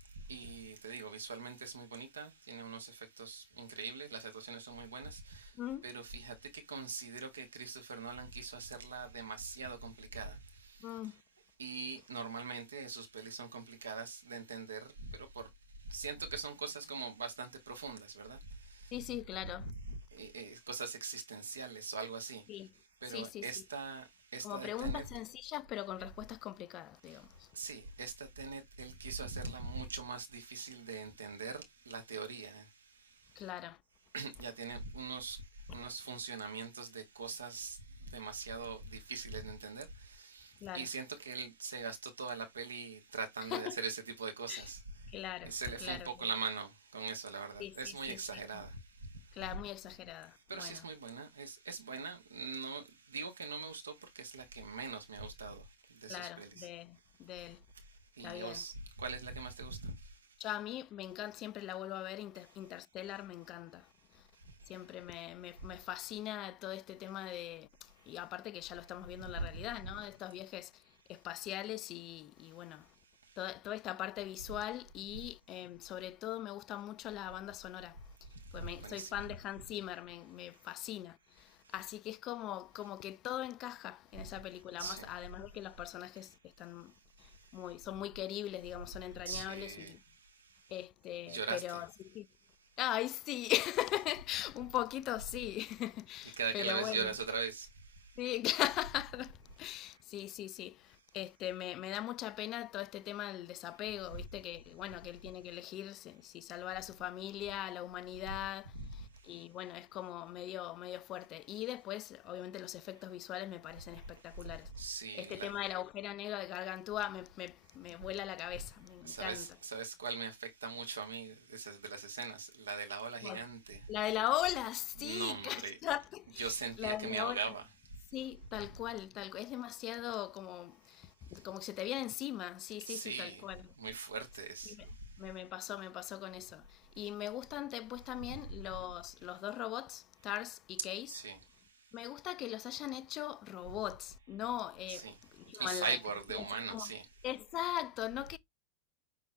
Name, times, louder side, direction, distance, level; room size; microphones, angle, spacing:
voice 1, 0.3-5.5 5.8-6.3 6.7-10.4 11.6-14.8 15.3-15.5 15.9-18.4 19.9-22.4 23.0-24.0 24.3-25.0 27.6-31.6 31.9-32.6 34.1-35.4 35.7-37.8 38.1-39.9 40.2-44.8 45.4-48.7 50.5-52.8 53.1-55.6 56.0-56.7 58.2-59.9 69.4-69.6 78.6-79.1 84.8-85.1 89.3-89.9 91.3-91.8 96.4-97.7 108.7-108.9 114.8-115.5 119.0-123.8 125.0-125.8 126.4-127.6 132.9-133.4 133.8-134.7 138.3-138.4 141.1-141.4 144.9-145.1 145.6-147.0, right 5 dB, 70° right, 1.2 m, -41 dB
voice 2, 10.8-11.2 18.9-19.7 22.5-22.7 23.1-23.5 24.4-27.5 33.4-33.8 35.7-35.8 40.6-40.9 43.5-43.8 44.5-44.7 45.1-45.5 45.8-46.1 47.6-48.2 48.5-48.6 49.3-50.8 56.1-57.6 58.2-58.6 60.4-64.3 64.7-70.8 71.1-72.9 73.4-78.0 78.5-86.9 87.2-90.0 90.7-92.3 92.8-97.1 98.2-114.7 115.2-119.5 123.2-123.4 123.9-127.4 128.1-133.6 134.7-134.9 135.2-141.1 141.9-146.0 146.3-146.9 147.2-148.4, left 14 dB, 35° left, 0.4 m, -40 dB
5.8 x 3.7 x 2.5 m
figure-of-eight pair, 90°, 0 cm